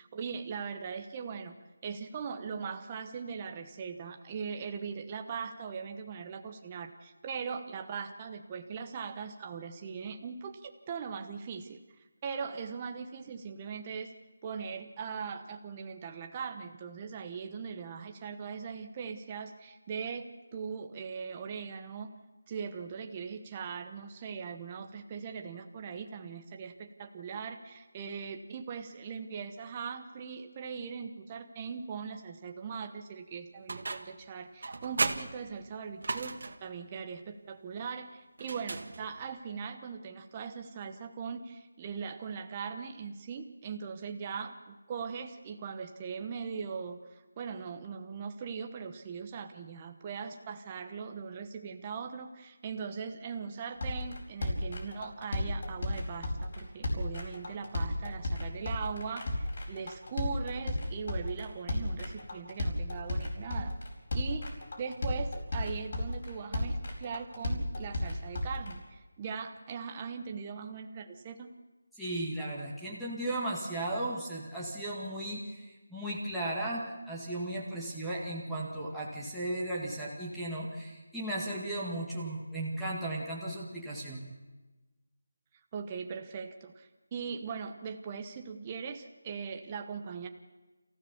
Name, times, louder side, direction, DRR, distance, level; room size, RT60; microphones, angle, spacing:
voice 1, 0.0-1.6 1.8-11.8 12.2-14.1 14.4-22.1 22.5-63.7 64.1-64.4 64.8-71.5 85.7-90.3, right 6 dB, 20° right, 5 dB, 1.1 m, -40 dB
sound 1, 33.7-34.2 34.6-36.7 38.4-39.3, right 3 dB, 50° right, 1.6 m, -36 dB
sound 2, 53.8-68.7, left 1 dB, 45° left, 4.6 m, -34 dB
voice 2, 72.0-84.3, right 1 dB, ahead, -8 dB, 2.0 m, -36 dB
28.0 x 15.5 x 7.2 m, 1.2 s
figure-of-eight pair, 175°, 0 cm